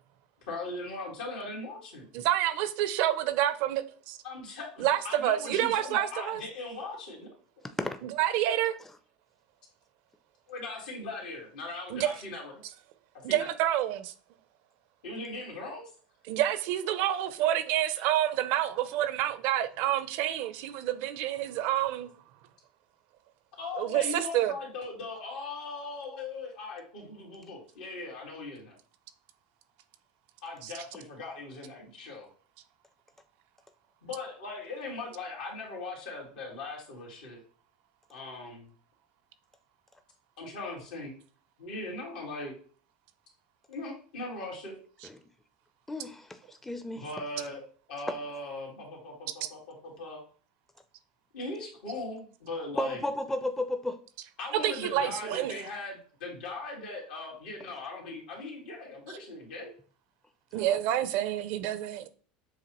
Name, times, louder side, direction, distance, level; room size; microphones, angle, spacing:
voice 1, 0.5-2.1 4.2-7.3 10.5-12.5 13.1-13.5 15.0-15.9 23.6-28.8 30.4-32.3 34.0-37.4 38.1-38.7 40.4-41.1 41.6-42.5 43.7-44.8 46.9-47.6 47.9-50.2 51.3-53.0 54.4-59.7, left 2 dB, 90° left, 2.1 m, -39 dB
voice 2, 2.1-4.2 4.8-6.4 8.2-8.7 11.9-12.1 13.2-14.1 16.3-22.1 23.8-24.5 54.5-55.6 59.1-59.2 60.5-62.1, right 12 dB, 65° right, 0.5 m, -28 dB
voice 3, 7.6-8.0 45.0-45.2 45.9-47.1 52.7-54.0 60.5-60.8, left 1 dB, 5° left, 0.4 m, -33 dB
7.1 x 2.5 x 3.0 m
supercardioid pair, 115°, 4 cm